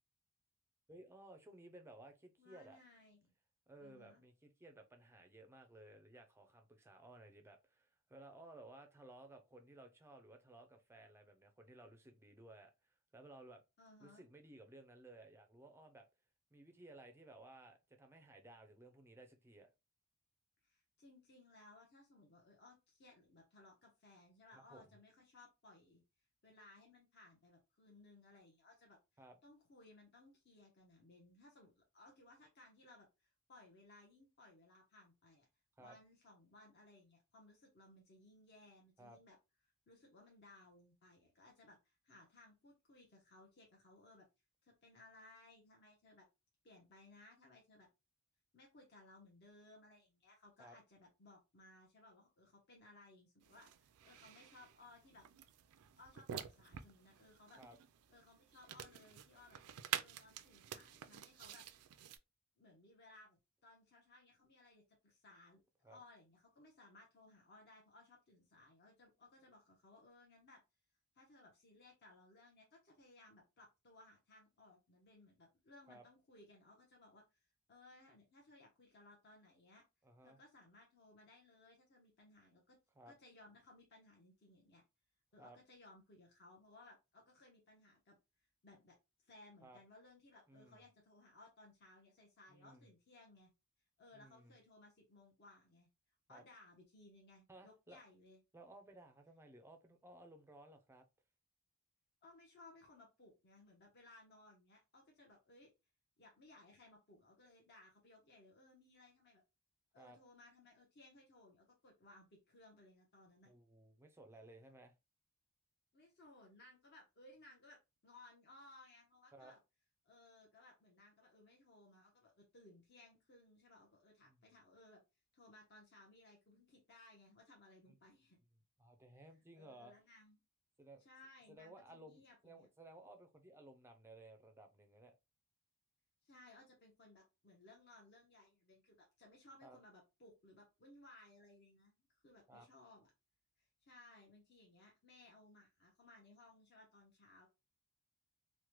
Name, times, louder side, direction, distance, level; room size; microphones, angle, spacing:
voice 1, 0.9-2.8 3.7-13.6 14.0-16.0 16.5-19.7 24.5-24.9 29.2-29.4 35.8-36.0 39.0-39.2 50.6-50.8 57.6-57.8 65.8-66.0 75.9-76.0 80.0-80.4 83.0-83.1 85.4-85.6 89.6-89.8 90.5-90.8 92.5-92.9 94.1-94.6 96.3-96.4 97.5-98.0 98.5-101.1 110.0-110.2 113.4-114.9 119.3-119.5 124.2-124.4 127.9-128.0 128.8-129.9 130.8-131.0 131.5-135.1 139.6-139.8 142.5-142.7, right 1 dB, 10° right, 0.4 m, -58 dB
voice 2, 2.4-3.3 3.8-4.2 13.8-14.3 20.6-26.0 26.4-29.0 29.4-35.5 35.8-39.4 39.9-44.2 44.6-46.2 46.6-47.9 48.5-55.2 56.0-57.6 58.1-59.6 60.0-61.6 62.6-70.6 71.1-77.4 77.7-79.8 80.2-82.8 83.1-84.8 85.3-88.2 88.6-89.0 89.2-93.5 94.0-95.9 96.3-98.4 102.2-105.7 106.2-109.4 109.9-113.5 115.9-119.6 120.0-125.0 125.3-128.4 129.5-130.4 131.0-132.7 136.2-143.1 143.6-147.5, left 2 dB, 50° left, 0.7 m, -63 dB
sound 1, 53.4-62.2, right 10 dB, 85° right, 0.4 m, -49 dB
3.1 x 2.1 x 2.9 m
head